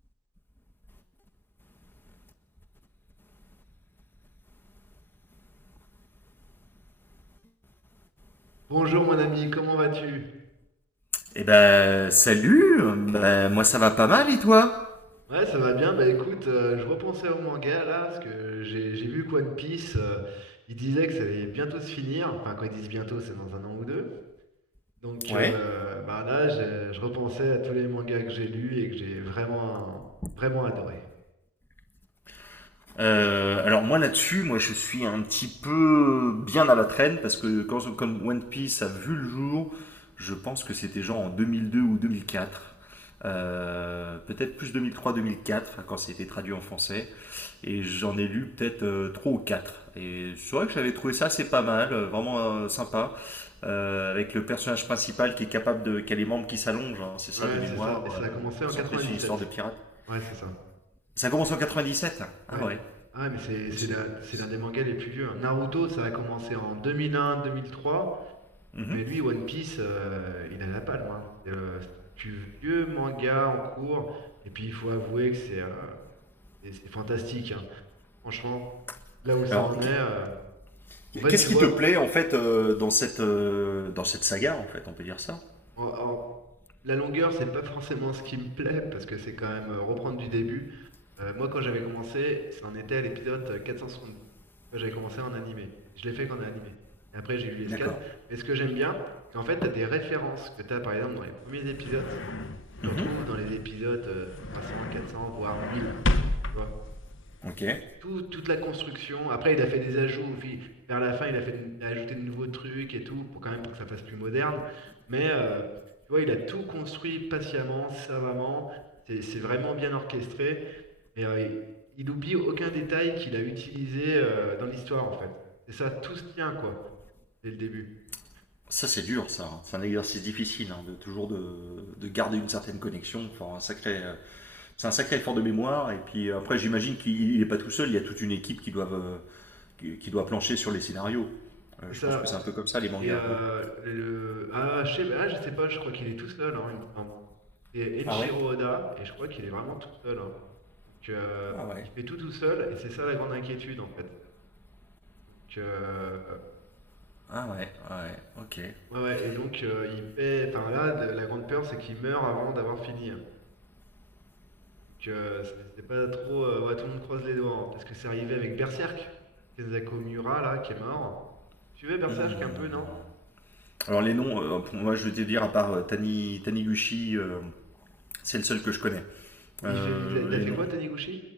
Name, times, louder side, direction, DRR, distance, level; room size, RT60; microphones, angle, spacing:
voice 1, 8.7-10.2 15.3-24.1 25.0-30.0 30.4-31.0 57.3-59.3 60.1-60.5 61.4-61.5 62.5-62.7 63.1-68.3 68.9-71.9 72.2-74.3 74.5-76.0 76.6-77.8 78.2-78.6 79.2-80.3 81.1-81.7 85.8-86.2 86.8-90.9 91.2-94.2 94.7-95.7 96.0-96.7 97.1-99.0 99.3-102.2 102.8-106.0 106.5-106.7 108.0-115.7 116.1-118.8 119.1-120.8 121.2-121.5 121.9-125.3 125.7-126.7 127.4-127.8 141.9-142.2 143.0-147.2 147.7-150.3 151.0-151.6 152.0-154.0 155.5-156.4 158.9-163.2 165.0-169.1 169.6-171.1 171.8-172.9 179.6-181.2, right 2 dB, 80° right, 8 dB, 4.4 m, -30 dB
voice 2, 11.3-14.8 25.3-25.6 30.2-30.3 32.3-32.7 32.9-59.7 60.2-60.3 61.2-62.8 63.8-64.0 64.3-64.4 68.7-69.0 79.5-79.9 80.9-85.4 97.7-98.0 99.6-99.7 102.8-103.1 107.4-107.8 128.7-141.3 141.8-143.4 148.1-148.3 151.5-151.9 157.3-158.7 159.1-159.2 172.1-172.9 173.8-177.5 178.2-180.7, left 1 dB, 10° left, 8 dB, 1.6 m, -27 dB
sound 1, 101.4-107.8, left 1 dB, 55° left, 1.8 m, -33 dB
29.0 x 21.5 x 9.6 m, 0.88 s
head